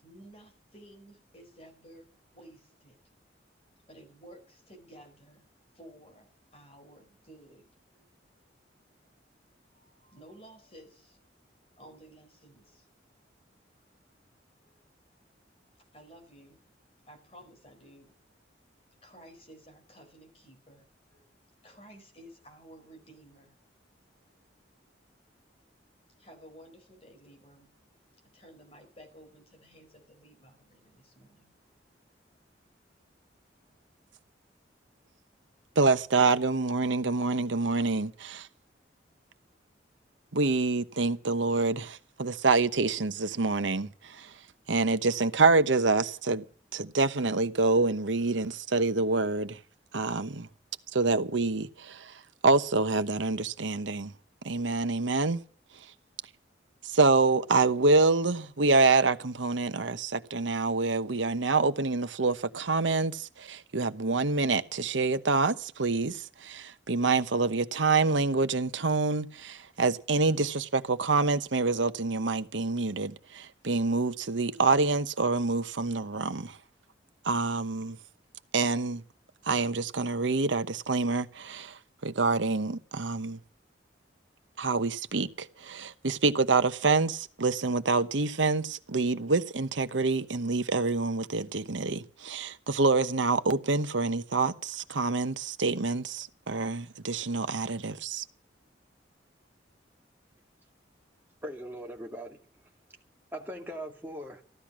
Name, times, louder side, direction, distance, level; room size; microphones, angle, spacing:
voice 1, 0.0-2.1 2.3-3.0 3.6-5.4 5.7-8.7 9.1-11.2 11.8-12.9 13.7-13.9 14.6-14.9 15.4-16.6 17.1-18.4 19.0-23.6 24.3-24.8 25.4-25.9 26.2-32.2, right 1 dB, 35° left, 4.8 m, -55 dB
voice 2, 35.8-38.5 40.3-44.3 44.7-46.4 46.7-49.6 49.9-50.5 50.9-54.1 54.4-55.4 56.8-76.6 77.2-78.0 78.5-79.0 79.4-83.4 84.6-98.2, right 3 dB, 90° right, 1.0 m, -27 dB
voice 3, 101.4-102.4 103.3-104.4, equal, 10° right, 2.3 m, -40 dB
15.0 x 12.0 x 6.2 m
head